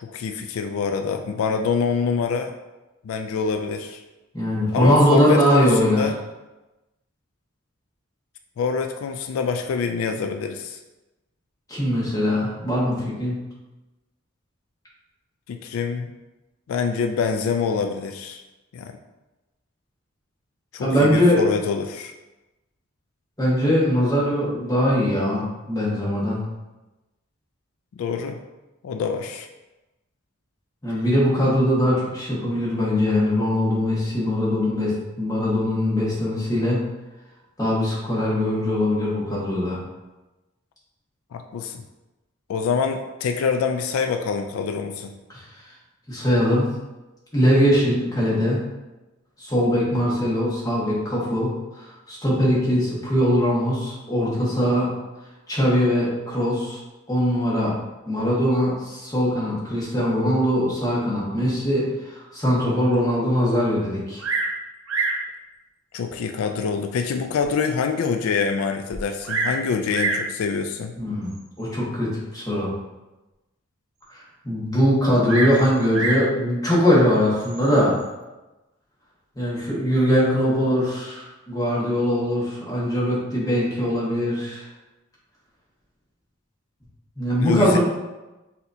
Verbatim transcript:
Çok iyi fikir bu arada. Maradona on numara bence olabilir. Yani Ama Ronaldo'dan forvet daha iyi oynar. konusunda forvet konusunda başka birini yazabiliriz. Kim mesela? Var mı fikrin? Fikrim bence Benzema olabilir. Yani Ha, çok iyi bir bence forvet olur. bence Nazario daha iyi ya Benzema'dan. Doğru. O da var. Yani bir de bu kadroda daha çok iş yapabilir bence yani Ronaldo, Messi, Maradona'nun bes Maradona'nın beslemesiyle daha bir skorer bir oyuncu olabilir bu kadroda. Haklısın. O zaman tekrardan bir say bakalım kadromuzu. Sayalım. Lev Yeşil kalede. Sol bek Marcelo, sağ bek Cafu. Stoper ikilisi Puyol Ramos. Orta saha Xavi ve Kroos. on numara Maradona. Sol kanat Cristiano Ronaldo. Sağ kanat Messi. Santrafor Ronaldo Nazario dedik. Çok iyi kadro oldu. Peki bu kadroyu hangi hocaya emanet edersin? Hangi hocayı en çok seviyorsun? Hmm, o çok kritik bir soru. Bu kadroyu hangi hoca? Çok hoca var aslında da. Yani şu Jürgen Klopp olur, Guardiola olur, Ancelotti belki olabilir. Yani bu Luis, kadro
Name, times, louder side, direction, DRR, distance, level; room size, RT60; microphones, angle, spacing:
voice 1, 0.0-2.5 3.0-4.0 4.7-6.1 8.6-10.8 15.5-16.1 16.7-18.4 18.7-19.0 20.7-22.1 27.9-28.4 28.8-29.5 41.3-41.8 42.5-45.1 65.9-70.9 87.4-87.8, left 5 dB, 90° left, 6 dB, 0.3 m, -25 dB
voice 2, 4.3-6.0 11.7-13.4 20.8-21.5 23.4-26.4 30.8-36.8 37.6-39.8 45.3-45.6 46.1-46.7 47.3-48.6 49.4-54.9 55.5-56.8 57.1-57.7 58.1-64.2 71.0-72.7 74.1-77.9 79.3-84.7 87.2-87.8, equal, 15° left, -7 dB, 1.3 m, -21 dB
Bird vocalization bird call bird song, 64.2-64.6 64.9-65.3 66.1-66.2 66.8-66.9 67.4-67.5 67.7-67.8 68.9-69.6 69.9-70.3 71.3-71.6 75.2-76.3 77.4-77.8, right 3 dB, 90° right, 0.8 m, -26 dB
5.9 x 2.8 x 2.6 m, 1.1 s
head